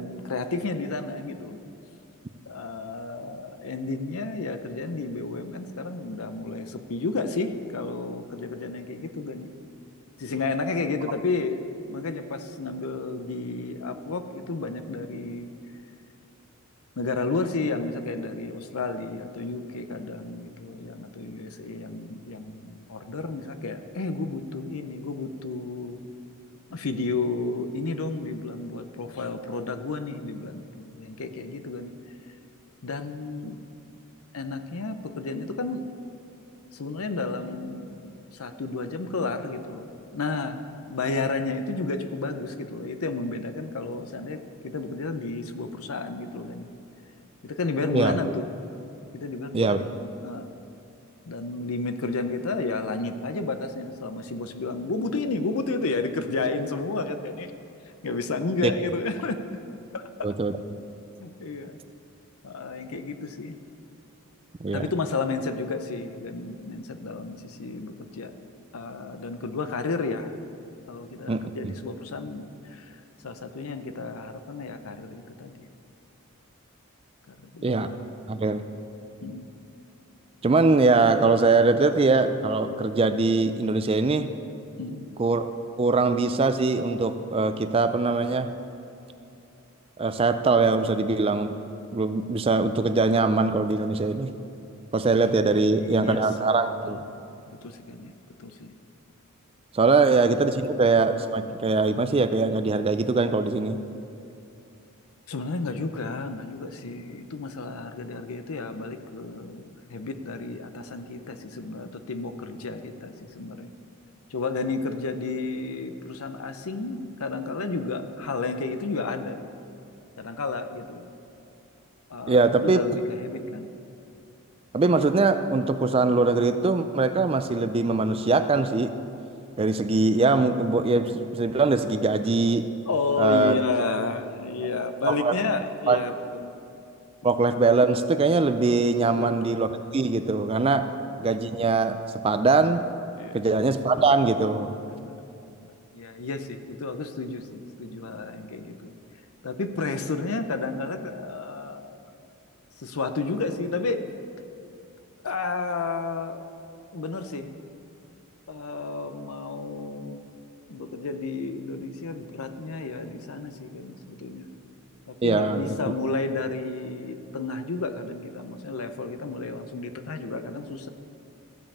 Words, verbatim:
kreatifnya di sana gitu. Uh, endingnya ya kerjaan di B U M N sekarang udah mulai sepi juga sih kalau kerja-kerjaan yang kayak gitu kan. Sisi nggak enaknya kayak gitu, tapi makanya pas ngambil di Upwork itu banyak dari negara luar sih, yang bisa kayak dari Australia atau U K kadang gitu, yang atau U S A yang yang order misalnya kayak eh gue butuh ini, gue butuh video ini dong, dibilang buat profile produk gue nih, dibilang yang kayak kayak gitu kan. Dan enaknya pekerjaan itu kan sebenarnya dalam satu dua jam kelar gitu. Nah bayarannya itu juga cukup bagus gitu. Itu yang membedakan kalau seandainya kita bekerja di sebuah perusahaan gitu kan. Kita kan dibayar bulanan yeah. tuh. Kita dibayar yeah. Nah, dan limit kerjaan kita ya langit aja batasnya. Selama si bos bilang, gue butuh ini, gue butuh itu, ya dikerjain semua kan. Ini nggak bisa enggak yeah. gitu. Betul. Iya. Nah, kayak gitu sih. Yeah. Tapi itu masalah mindset juga sih, dan mindset dalam sisi bekerja. Uh, dan kedua karir ya. Kalau kita hmm. kerja di sebuah perusahaan, salah satunya yang kita harapkan ya karir itu tadi. Iya, karir. Hmm. Cuman ya kalau saya lihat ya, kalau kerja di Indonesia ini hmm. kur kurang bisa sih untuk uh, kita apa namanya uh, settle ya, bisa dibilang belum bisa untuk kerja nyaman kalau di Indonesia ini. Kalau saya lihat ya dari yang yes. sekarang. Soalnya ya kita di sini kayak kayak gimana sih ya, kayak nggak dihargai gitu kan kalau di sini. Sebenarnya nggak juga, nggak juga sih. Itu masalah harga dihargai itu ya balik ke habit dari atasan kita sih sebenarnya, atau tim kerja kita sih sebenarnya. Coba Dani kerja di perusahaan asing, kadang-kala juga hal yang kayak itu juga ada. Kadang-kala gitu. Iya uh, tapi. Tapi maksudnya untuk perusahaan luar negeri itu mereka masih lebih memanusiakan sih. Dari segi ya mungkin ya bisa dibilang dari segi gaji. Oh uh, iya, iya baliknya ya. Work life balance itu kayaknya lebih nyaman di luar negeri gitu, karena gajinya sepadan, ya. Kerjaannya sepadan gitu. Ya iya sih, itu aku setuju sih, setuju hal yang kayak gitu. Tapi pressure-nya kadang-kadang uh, sesuatu juga sih, tapi uh, bener sih. Jadi Indonesia beratnya ya di sana sih kan sebetulnya. Tapi ya, bisa mulai dari tengah juga kadang kita, maksudnya level kita mulai langsung di tengah juga kadang susah.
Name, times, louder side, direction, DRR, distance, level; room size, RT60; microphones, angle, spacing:
voice 1, 0.0-1.6 2.5-9.5 10.2-15.5 17.0-26.1 26.7-31.9 32.8-33.6 34.3-35.8 36.7-46.7 47.4-48.5 49.1-50.5 51.3-57.5 58.0-59.4 59.9-60.3 61.2-61.8 62.4-63.6 64.7-68.3 68.7-70.4 70.9-75.7 77.3-77.8 78.3-78.5 79.2-79.5 84.8-85.1 95.5-97.0 97.5-98.1 98.4-98.7 100.7-100.8 105.3-113.7 114.3-119.4 120.2-121.1 122.1-123.7 132.9-136.5 139.1-139.3 140.9-141.0 143.2-143.4 144.8-145.2 145.5-148.9 149.4-152.0 152.8-154.0 155.2-156.4 156.9-157.5 158.5-160.3 160.7-164.5 165.1-170.9, left 3 dB, 80° left, 9 dB, 0.6 m, -32 dB
voice 2, 60.2-60.5 64.6-64.9 71.3-71.7 77.6-77.9 78.3-78.6 80.4-84.3 85.2-85.5 85.8-88.5 90.0-91.6 91.9-94.3 94.9-97.0 99.7-103.8 122.3-122.8 124.7-128.9 129.6-132.7 133.2-133.5 135.0-135.4 135.9-136.0 137.2-140.9 141.2-142.9 143.3-144.7 165.2-165.8, right 3 dB, 25° right, 10 dB, 0.3 m, -22 dB
14.0 x 5.4 x 7.1 m, 2.6 s
head